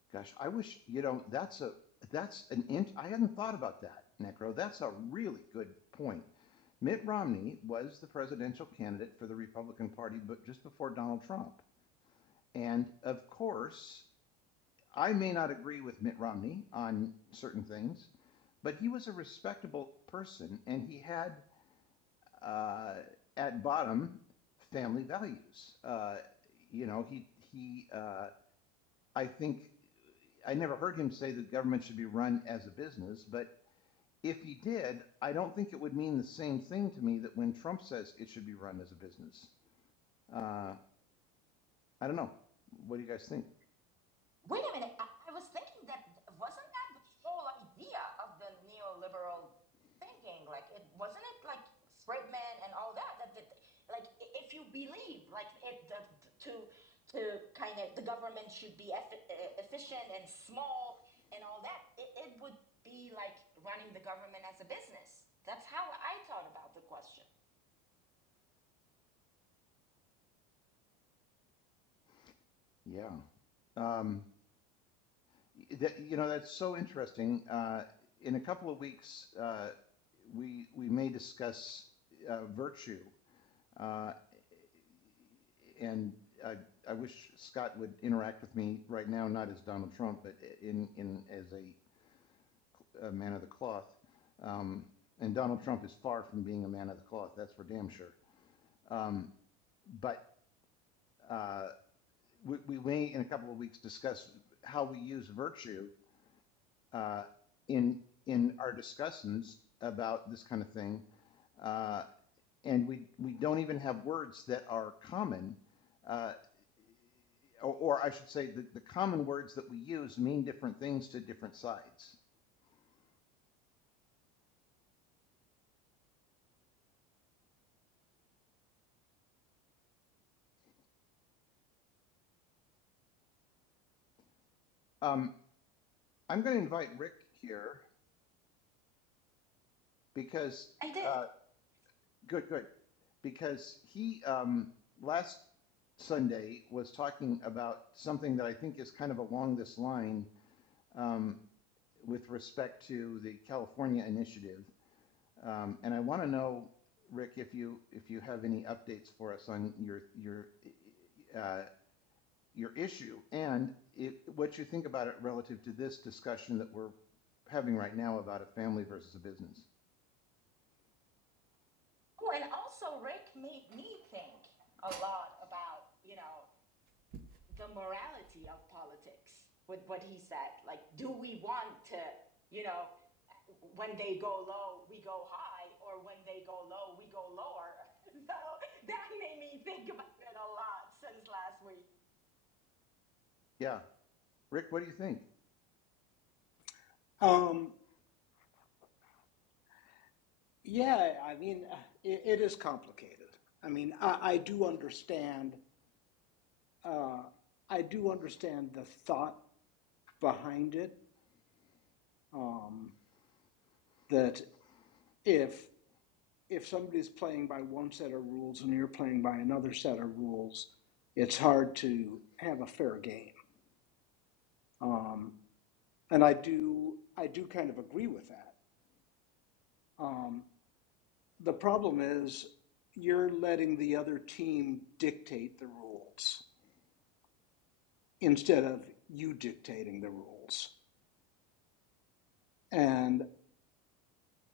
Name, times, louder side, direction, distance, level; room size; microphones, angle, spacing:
voice 1, 0.1-1.7 2.1-11.5 12.5-14.0 14.9-18.1 18.6-21.4 22.4-23.1 23.4-24.2 24.6-26.3 26.7-28.3 29.1-29.6 30.0-30.1 30.4-33.5 34.2-39.5 40.3-40.8 42.0-42.3 42.8-43.4 72.1-72.3 72.9-73.2 73.8-74.2 75.6-77.9 78.2-79.7 80.2-81.8 82.2-83.1 83.8-84.1 85.6-91.7 92.9-93.8 94.4-94.8 95.2-98.1 98.9-99.3 99.9-100.2 101.2-101.7 102.4-104.3 104.6-105.9 106.9-107.3 107.7-108.0 108.3-111.0 111.6-112.1 112.6-115.6 116.0-116.4 117.5-122.2 135.0-135.3 136.3-137.8 140.2-140.7 141.0-141.3 142.2-142.7 143.2-144.7 145.0-145.4 146.0-150.2 150.9-151.4 152.0-154.6 155.4-156.7 157.1-160.5 161.3-161.7 162.5-166.9 167.5-169.6 193.6-193.8 194.5-195.2 214.8-214.9, left 9 dB, 25° left, 0.3 m, -39 dB
voice 2, 44.4-44.9 45.2-49.5 50.0-51.6 51.9-62.5 62.8-67.2 140.8-141.2 172.2-174.5 174.8-176.5 177.6-182.1 182.5-182.9 183.5-191.8, right 1 dB, 15° right, 1.2 m, -46 dB
sound 1, 173.7-175.3 176.2-176.3 176.9-178.6, right 6 dB, 45° right, 0.9 m, -53 dB
voice 3, 197.2-197.7 200.6-203.2 203.6-205.6 206.8-207.3 207.7-209.3 210.2-210.9 212.3-212.9 214.1-214.5 215.3-215.6 216.5-220.7 221.2-223.3 224.8-225.3 226.1-228.5 230.0-230.4 231.4-232.5 233.0-236.4 238.2-240.7 242.7-243.3, left 15 dB, 80° left, 0.5 m, -33 dB
7.7 x 6.6 x 3.7 m
supercardioid pair, 120°, 21 cm